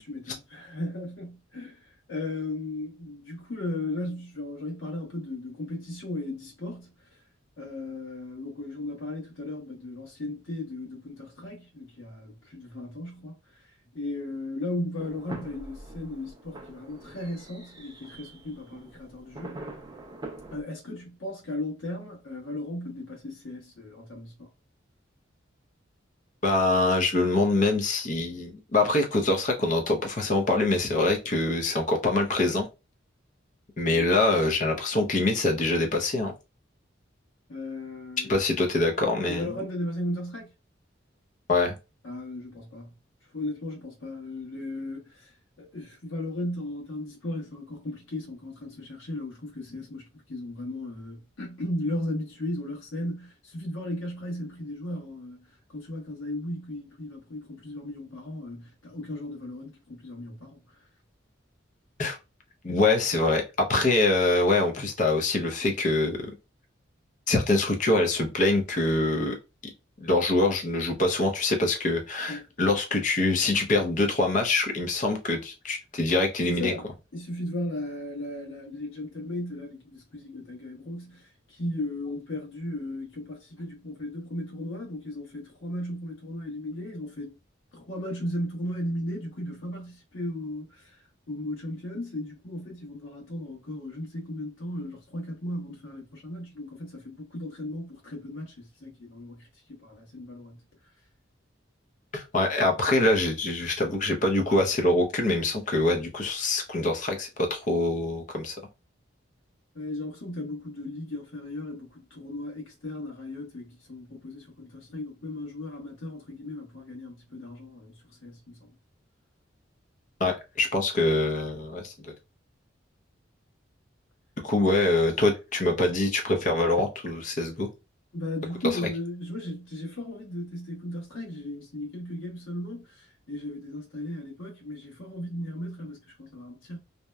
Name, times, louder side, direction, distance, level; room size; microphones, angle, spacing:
voice 1, 0.1-6.9 7.6-19.6 20.5-24.5 33.9-34.1 37.5-38.4 39.3-40.5 42.0-42.9 43.3-60.8 72.3-72.4 76.5-87.4 87.7-100.6 109.7-118.7 128.1-136.8, left 1 dB, 85° left, 1.1 m, -36 dB
sound 1, 15.0-20.6, right 2 dB, 20° right, 0.4 m, -43 dB
voice 2, 26.4-32.7 33.8-36.3 38.3-39.6 41.5-41.7 62.0-62.2 62.6-66.3 67.3-69.4 70.0-76.7 102.1-108.6 120.2-122.1 124.4-127.7, left 2 dB, 40° left, 0.6 m, -24 dB
2.7 x 2.1 x 2.2 m
head